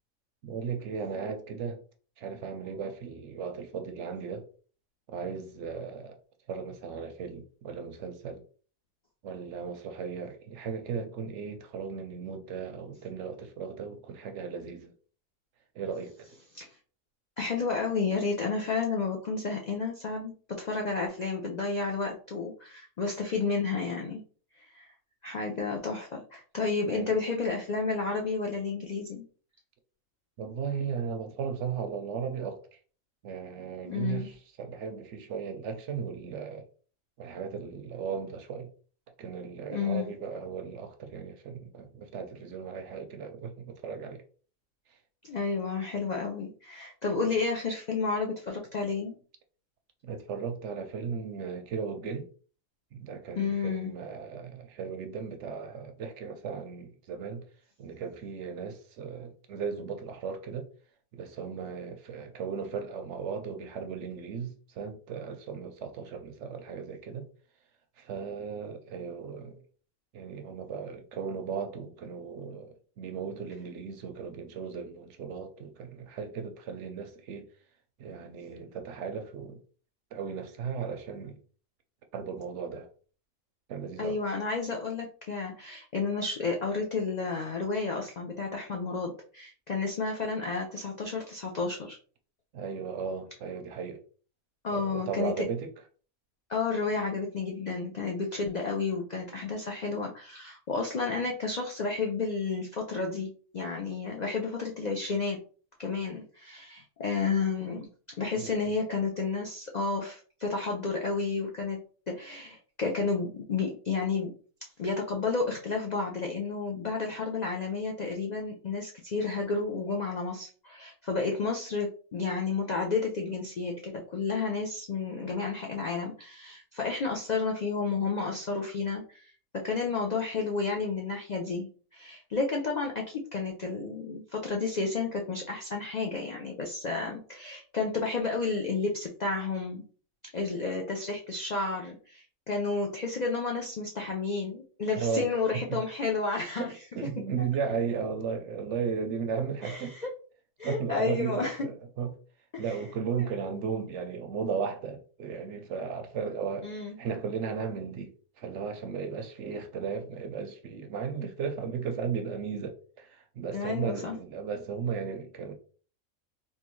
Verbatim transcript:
بقول لك ايه، انا قاعد كده مش عارف اعمل ايه بقى في الوقت الفاضي اللي عندي ده. وعايز آه، اتفرج مثلا على فيلم ولا مسلسل ولا مسرحية، يعني حاجة كده تكون ايه تخرج من المود ده او تملى وقت الفراغ ده وتكون حاجة لذيذة. ايه رأيك؟ حلوة قوي، يا ريت. انا فعلا لما بكون زهقانة ساعات بتفرج على افلام بتضيع الوقت وبستفيد منها يعني. حاجة تحفة. طيب انت بتحب الافلام العربي ولا الانجليزي؟ والله انا بتفرج بصراحة على العربي اكتر. آه، امم الانجليش بحب فيه شوية الاكشن وال- والحاجات الغامضة شوية. لكن ال- العربي امم بقى هو الأخطر، يعني عشان بفتح التلفزيون على أي حاجة كده بتفرج عليه. ايوه، حلوة قوي. طب قولي ايه اخر فيلم عربي اتفرجت عليه؟ اتفرجت على فيلم كيرة والجن. ده كان فيلم امم آه، حلو جدا، بتاع بيحكي مثلا عن زمان إن كان في ناس آه، زي الضباط الأحرار كده. بس هم ف- كونوا فرقة مع بعض وبيحاربوا الإنجليز سنة ألف وتسعمية وتسعتاشر مثلا ولا حاجة زي كده. ف آه، يعني هما بقى كونوا بعض وكانوا بيموتوا الإنجليز وكانوا بينشروا زي المنشورات، وكان حاجة كده تخلي الناس إيه، يعني تتحالف وتقوي نفسها علشان يحاربوا الموضوع ده. كان لذيذ أوي. ايوه، انا عايزة اقولك آه، ان انا ش- آه، قريت الرواية اصلا بتاعت احمد مراد. كان اسمها فعلا آه، تسعتاشر تسعتاشر. أيوة أه أيوة دي حقيقة. طب اه طب كانت عجبتك؟ اه الرواية عجبتني جدا، كانت بتشد قوي وكانت أحداثها حلوة. وأصلا أنا كشخص بحب الفترة دي، يعني بحب فترة العشرينات كمان. آم، بحس إن هي كانت الناس اه في تحضر قوي، وكانت ك- كانوا بي يعني بيتقبلوا اختلاف بعض، لأنه بعد الحرب العالمية تقريبا ناس كتير هاجروا وجم على مصر. فبقت مصر يعني متعددة الجنسيات كده، كلها ناس من جميع أنحاء العالم. فإحنا أثرنا فيهم وهم أثروا فينا. فكان الموضوع حلو يعني من الناحية دي. لكن طبعا أكيد كانت الفترة دي سياسيا كانت مش أحسن حاجة يعني، بس آه، كنت بحب قوي اللبس بتاعهم، ال- تسريحة الشعر. كانوا تحس كده ان هم ناس مستحمين لابسين اه وريحتهم حلوة. دي دي حقيقة والله والله دي من أهم الحاجات. العربي ايوه. بس. لا، وكلهم كان عندهم يعني موضة واحدة، يعني فعارفة اللي هو امم احنا كلنا هنعمل دي، فاللي هو عشان ما يبقاش فيه اختلاف، ما يبقاش فيه، مع ان الاختلاف على فكرة ساعات بيبقى ميزة. بس هما ايوه صح. بس هما يعني كانوا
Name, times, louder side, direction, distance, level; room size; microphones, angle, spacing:
voice 1, 0.4-1.8 2.2-4.4 5.1-6.2 6.5-8.4 9.2-14.9 15.7-16.3 26.9-27.1 30.4-32.6 33.2-36.6 37.2-38.7 39.2-44.2 44.9-45.0 50.0-52.3 52.9-57.5 57.8-60.7 61.1-67.3 68.0-69.6 70.1-77.5 78.0-79.6 80.1-81.4 82.1-82.9 83.7-84.2 92.5-94.0 94.7-95.7 108.4-108.6 145.0-145.8 146.6-150.0 150.6-152.2 152.6-165.5, right 6 dB, 65° right, 0.8 m, -36 dB
voice 2, 17.4-24.2 24.7-24.9 25.2-29.3 33.9-34.3 39.7-40.1 45.2-49.2 53.4-53.9 84.0-92.0 94.6-95.4 96.5-105.4 105.8-107.9 108.2-111.8 112.1-114.4 114.8-139.9 140.3-146.7 147.4-147.5 149.6-150.1 150.6-151.6 156.6-157.0 163.5-164.2, left 4 dB, 65° left, 0.4 m, -31 dB
3.6 x 2.6 x 3.0 m
omnidirectional pair, 1.4 m